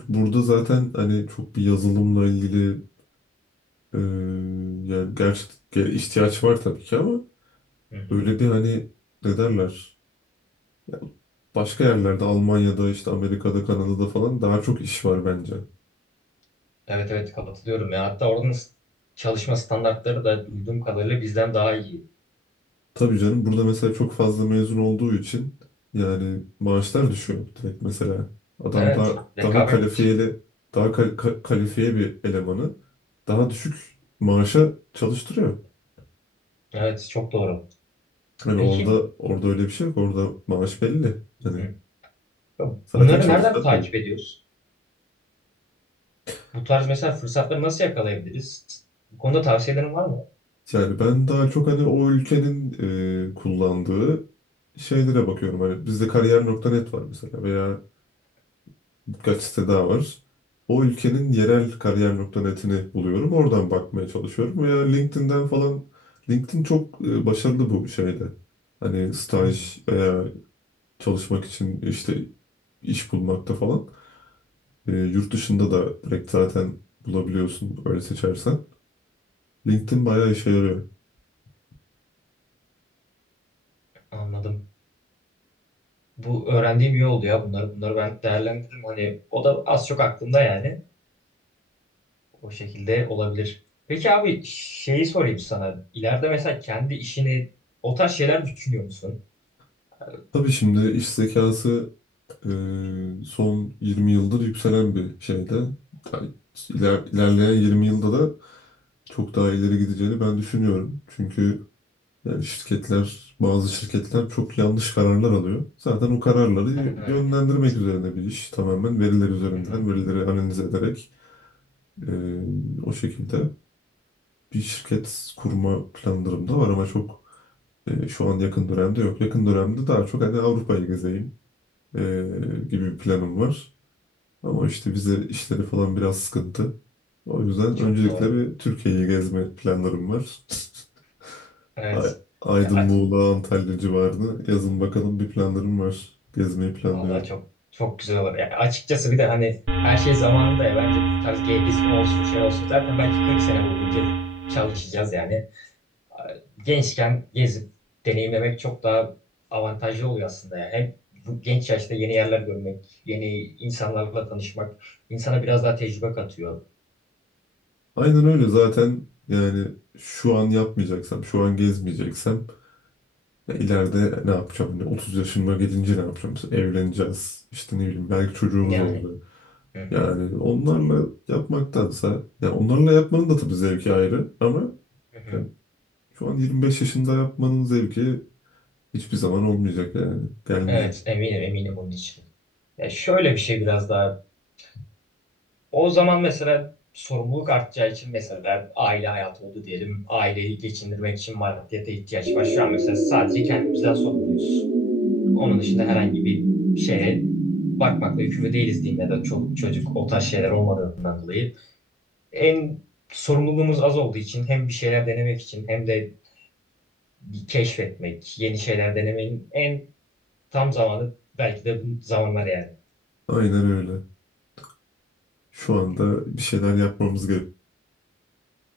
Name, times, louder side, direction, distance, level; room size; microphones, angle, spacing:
voice 1, 0.0-2.8 3.9-5.4 5.7-7.2 8.1-8.8 9.2-9.9 11.5-15.6 23.0-25.5 25.9-28.2 28.6-30.3 30.7-32.7 33.3-33.9 34.2-35.5 38.4-41.1 41.4-41.6 43.0-43.9 46.3-46.4 50.7-54.2 54.8-57.8 59.1-60.1 60.7-65.8 66.3-68.3 68.8-70.3 71.0-72.3 72.8-73.8 74.9-76.7 77.0-78.6 79.6-80.8 100.3-101.9 102.4-105.7 106.1-106.3 106.6-108.6 109.1-111.6 112.2-121.0 122.0-123.5 124.5-127.0 127.9-131.3 131.9-133.6 134.4-136.7 137.3-140.8 141.2-141.5 141.9-142.1 142.4-146.1 146.3-147.2 168.0-169.0 169.3-172.4 173.5-179.2 179.9-184.7 185.3-185.5 186.2-188.2 188.9-190.9 223.3-224.0 225.5-227.4, left 3 dB, 55° left, 0.4 m, -22 dB
voice 2, 7.9-8.2 16.9-18.6 19.2-22.0 28.7-29.0 29.4-29.7 36.7-37.6 38.6-38.9 41.6-41.7 42.6-44.3 46.5-48.8 49.2-50.2 69.3-69.6 84.1-84.6 86.2-90.8 92.4-93.5 93.9-97.4 97.8-99.1 100.0-100.2 117.0-117.2 119.7-119.8 137.8-138.3 141.8-142.0 142.6-142.8 146.9-147.4 147.7-149.5 149.8-154.1 154.5-155.7 156.1-157.6 158.0-159.1 159.5-160.9 161.2-162.7 163.1-166.6 178.6-179.0 179.7-180.1 185.1-185.4 190.7-192.1 192.8-194.1 194.6-194.7 195.7-196.6 196.9-204.6 205.3-206.4 206.8-207.2 207.8-211.6 212.3-212.7 213.1-216.1 217.2-219.8 220.5-221.1 221.4-222.7, left 1 dB, 40° left, 0.8 m, -23 dB
sound 1, 149.7-154.8, right 5 dB, 80° right, 0.7 m, -22 dB
sound 2, 202.3-210.8, right 2 dB, 30° right, 0.3 m, -23 dB
2.2 x 2.0 x 2.8 m
head